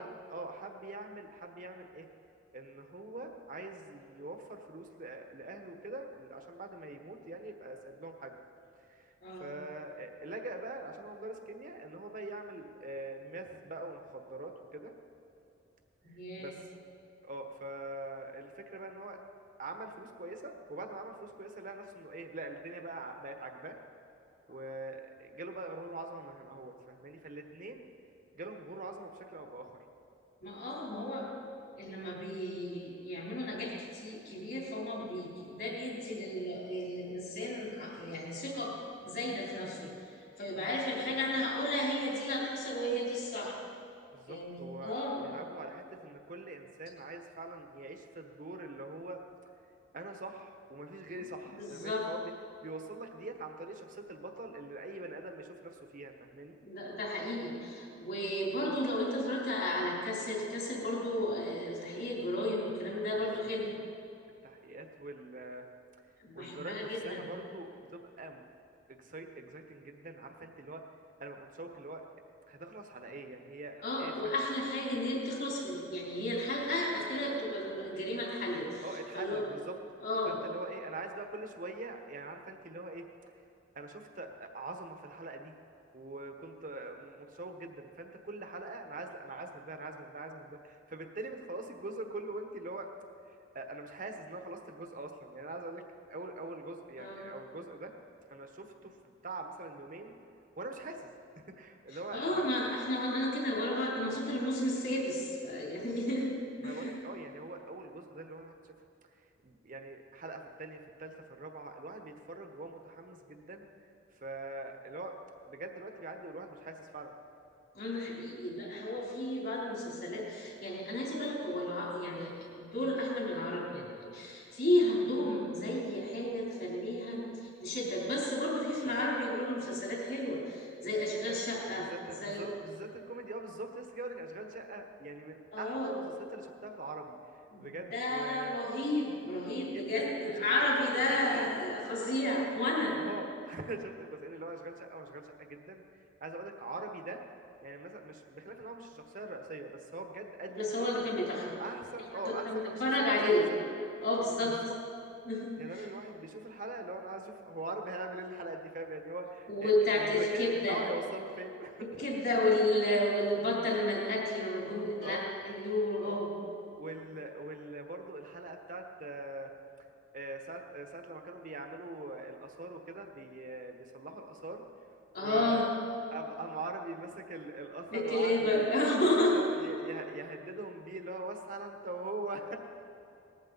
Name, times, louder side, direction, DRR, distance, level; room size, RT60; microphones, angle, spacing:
voice 1, 0.0-2.1 2.5-8.3 8.7-9.1 9.4-14.9 16.1-16.6 17.2-19.2 19.6-23.8 24.5-27.8 28.3-29.8 39.7-39.9 40.5-40.7 41.1-41.2 44.1-49.2 49.9-52.3 52.6-56.5 63.2-63.4 63.7-63.8 64.4-65.6 66.3-68.4 68.9-70.8 71.2-72.0 72.5-74.3 78.8-79.7 80.2-83.1 83.7-85.5 85.9-92.9 93.3-97.9 98.3-99.0 99.2-100.1 100.6-101.1 101.3-102.5 106.6-108.7 109.1-113.7 114.1-115.2 115.5-117.1 129.0-129.1 131.3-138.7 139.7-140.3 140.6-140.7 141.1-141.5 142.4-142.5 143.0-147.2 147.6-151.1 151.6-153.6 154.4-154.6 155.6-162.1 165.0-165.3 166.0-169.5 170.1-174.6 175.2-175.8 176.1-178.8 179.3-182.6, right 2 dB, 50° right, 5 dB, 1.2 m, -43 dB
voice 2, 16.0-16.6 30.4-31.3 31.8-38.7 39.0-39.9 40.4-43.5 44.3-45.2 51.5-52.0 56.6-63.7 66.2-67.2 73.8-78.8 79.1-79.4 80.0-80.4 97.0-97.3 102.1-106.4 106.6-106.9 117.7-131.9 132.2-132.5 135.5-135.9 137.5-143.0 150.6-151.6 152.2-153.5 154.0-154.6 155.2-155.6 159.5-160.8 161.8-166.3 175.1-175.7 177.9-179.4, left 1 dB, 60° left, -3 dB, 3.5 m, -33 dB
19.0 x 14.5 x 4.1 m, 2.8 s
head